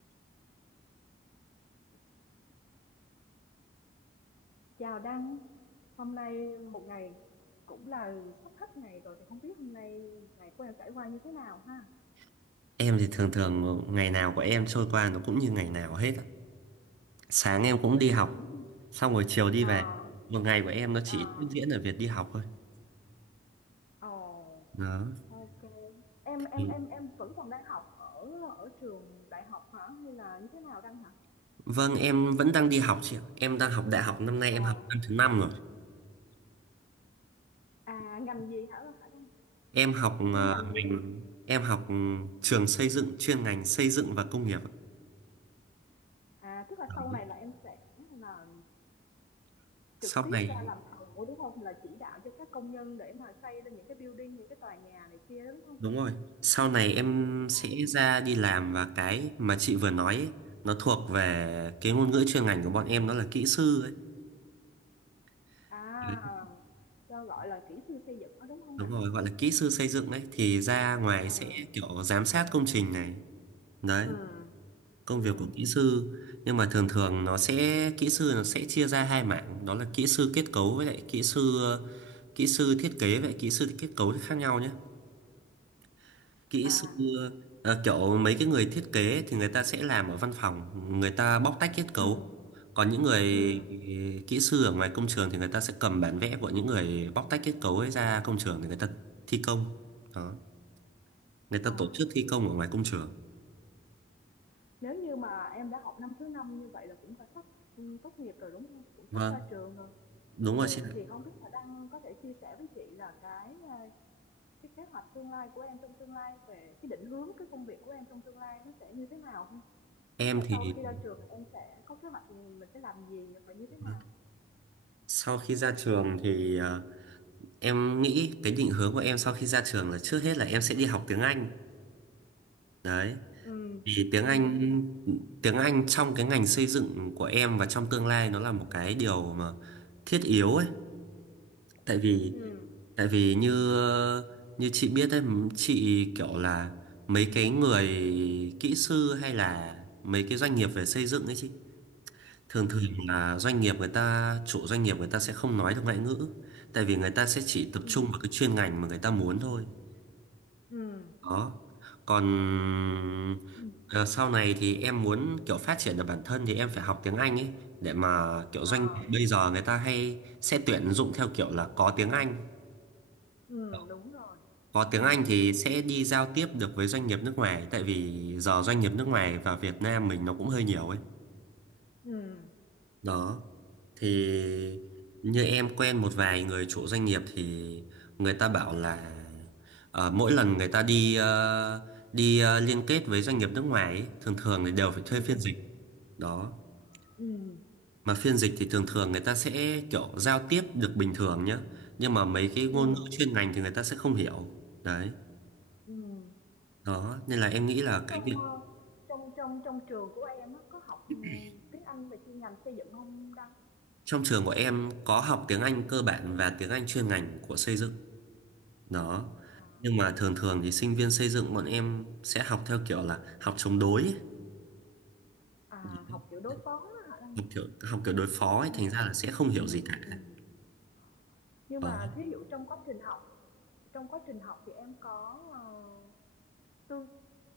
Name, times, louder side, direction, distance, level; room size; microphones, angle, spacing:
voice 1, 4.8-5.5 6.0-7.2 7.7-11.9 18.4-18.7 19.6-20.2 21.1-21.5 24.0-24.7 25.3-31.1 34.5-34.9 37.9-39.3 40.3-41.0 46.4-48.6 50.0-55.8 57.5-57.9 65.7-66.6 67.1-68.9 71.3-71.8 74.0-74.5 75.1-75.6 86.6-87.0 91.9-92.4 93.3-93.7 101.6-102.0 104.8-107.4 107.8-109.9 110.6-113.9 114.6-119.6 120.3-124.1 133.4-134.0 134.2-134.7 142.3-142.8 152.6-152.9 157.8-158.1 160.7-161.2 163.5-163.8 168.7-169.1 173.5-174.5 174.9-175.3 182.0-182.5 195.1-195.5 196.9-197.6 202.7-203.1 205.9-206.4 207.9-208.7 209.1-213.5 219.5-220.0 225.7-227.5 228.7-229.0 229.5-229.8 230.0-230.4 231.0-231.1 231.7-233.2 233.9-236.1 236.9-237.1, left 4 dB, 45° left, 0.4 m, -43 dB
voice 2, 12.8-16.3 17.3-18.4 19.0-19.8 20.3-22.5 24.8-25.2 26.6-26.7 31.7-35.6 39.7-41.2 41.5-44.7 50.1-50.5 55.8-60.3 60.6-64.0 68.8-73.2 73.8-74.2 75.1-76.2 76.5-84.8 86.5-87.3 87.6-92.2 92.8-99.0 99.3-99.7 100.1-100.4 101.5-103.2 109.1-109.4 110.4-110.9 120.2-120.7 123.9-124.0 125.1-126.9 127.6-131.6 132.8-133.2 133.9-139.8 140.1-140.8 141.9-142.4 143.0-144.3 144.6-146.8 147.1-151.6 152.2-159.7 161.2-163.6 163.9-172.5 174.7-181.0 183.0-183.4 184.0-184.8 185.2-187.8 188.2-191.9 192.1-195.5 196.2-196.6 198.1-204.5 204.8-205.2 206.9-208.4 211.2-211.4 214.1-218.0 218.9-224.2 225.8-226.2 227.4-230.0 231.8-232.0, right 6 dB, 80° right, 0.4 m, -29 dB
21.5 x 12.5 x 4.5 m
head